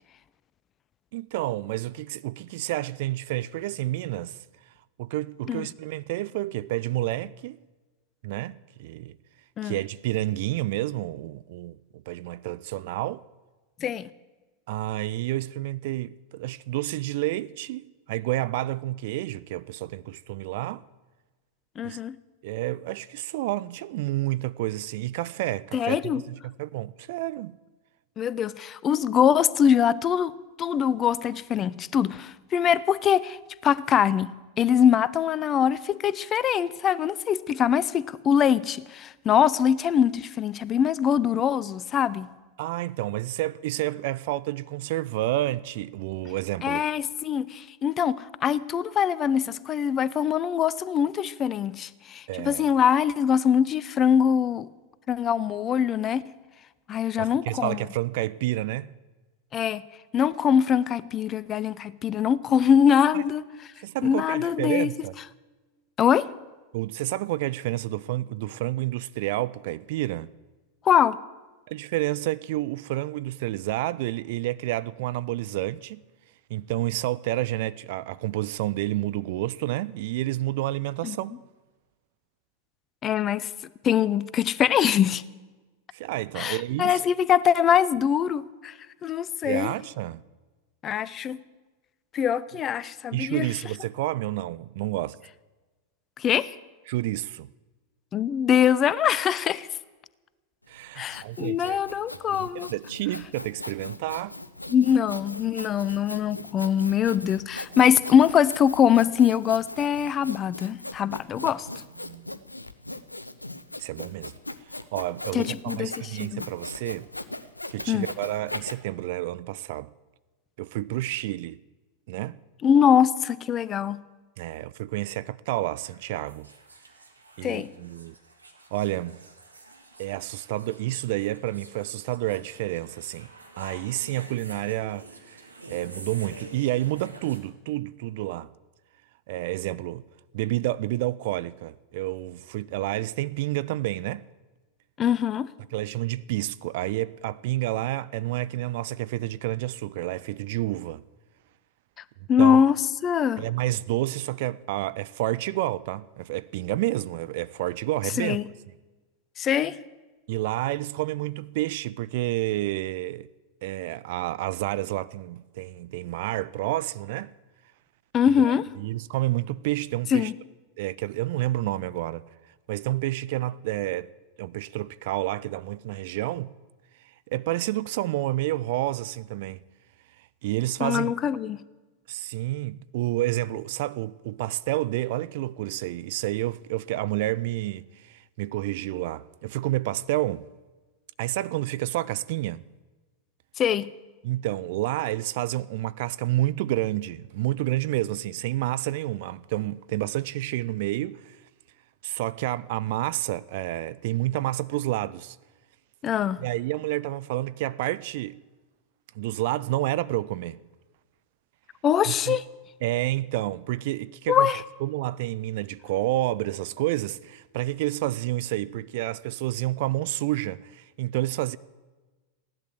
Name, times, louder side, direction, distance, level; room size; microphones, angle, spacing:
voice 1, 1.1-4.4 5.0-7.6 8.2-9.2 9.6-13.2 14.7-20.8 21.8-22.0 22.4-27.6 42.6-46.8 52.3-52.7 57.2-58.9 63.1-63.2 63.8-65.1 66.7-70.3 71.7-76.0 76.5-81.4 85.9-87.0 89.4-90.2 93.1-95.2 96.9-97.5 100.7-101.8 102.3-104.4 112.0-112.3 113.8-114.3 114.7-117.1 117.7-119.9 120.6-121.6 122.1-122.4 124.4-126.5 127.4-128.1 128.7-129.2 130.0-133.3 133.6-135.4 135.7-138.5 139.3-140.0 140.3-144.2 145.7-151.0 152.4-152.6 153.4-158.4 160.3-163.3 163.6-167.3 168.8-170.3 170.8-172.2 172.7-174.1 174.4-176.5 177.3-179.6 180.4-181.1 182.1-190.5 191.2-192.6 194.2-201.4 202.0-205.4 206.4-208.4 209.2-210.6 212.1-212.4 212.8-214.5 214.8-221.6, right 16 dB, 50° right, 0.4 m, -29 dB
voice 2, 21.8-22.2 25.7-26.2 28.2-30.3 30.6-33.4 33.6-42.3 46.6-54.7 55.1-56.2 56.9-57.9 59.5-59.8 60.1-63.4 64.0-64.9 66.0-66.3 70.9-71.2 81.0-81.2 83.0-83.5 83.8-85.2 86.4-88.7 89.0-89.7 90.8-91.4 92.1-93.5 96.2-96.5 98.1-99.7 101.0-102.7 104.7-111.7 115.3-116.5 117.9-118.1 122.6-124.0 127.4-127.7 145.0-145.5 152.3-152.8 153.0-153.4 158.2-158.4 159.4-159.8 168.1-168.7 170.1-170.3 180.8-181.6 193.6-193.9 206.0-206.4 211.8-212.4 214.3-214.6, left 8 dB, 30° left, 0.6 m, -23 dB
Sawing, 100.7-118.7, left 1 dB, 85° left, 0.6 m, -39 dB
Whispers 'Schizophrenic' or Ghost-like voices, 125.7-137.4, right 3 dB, 80° right, 1.8 m, -47 dB
16.0 x 11.5 x 7.6 m
figure-of-eight pair, 90°, 0 cm